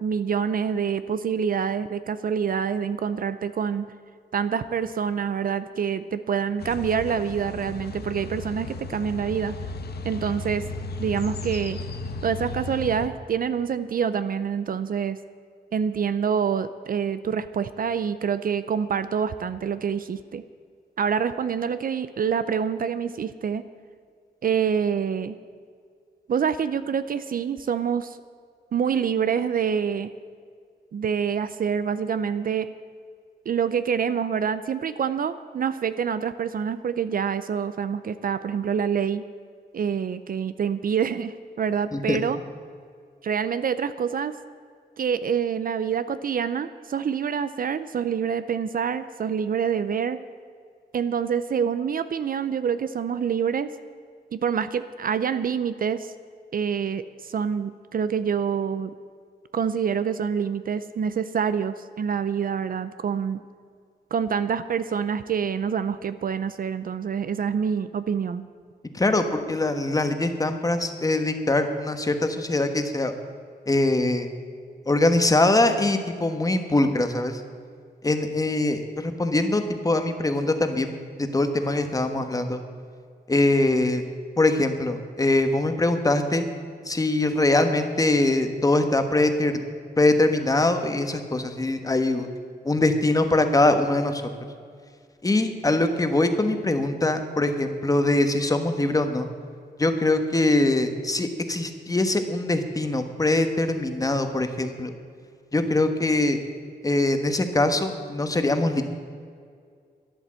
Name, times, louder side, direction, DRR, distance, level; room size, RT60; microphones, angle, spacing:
voice 1, 0.0-3.9 4.3-9.5 10.0-10.7 11.0-11.8 12.2-15.2 15.7-20.4 21.0-23.6 24.4-25.4 26.3-28.2 28.7-30.1 30.9-32.7 33.5-39.2 39.7-42.4 43.2-44.4 45.0-50.2 50.9-53.7 54.3-56.1 56.5-58.9 59.5-63.4 64.1-68.5, right 7 dB, 55° right, 13 dB, 0.5 m, -26 dB
sound 1, 6.6-13.1, left 3 dB, 65° left, 1.1 m, -35 dB
voice 2, 68.9-73.1 73.7-74.3 74.9-77.4 78.0-80.9 81.2-82.6 83.3-84.0 84.4-86.4 86.9-89.5 90.0-92.3 92.6-94.2 95.2-99.3 99.8-104.9 105.5-106.4 106.8-108.8, left 2 dB, 20° left, 7 dB, 1.2 m, -22 dB
12.5 x 11.0 x 7.5 m, 2.1 s
wide cardioid pair, 140°, 18 cm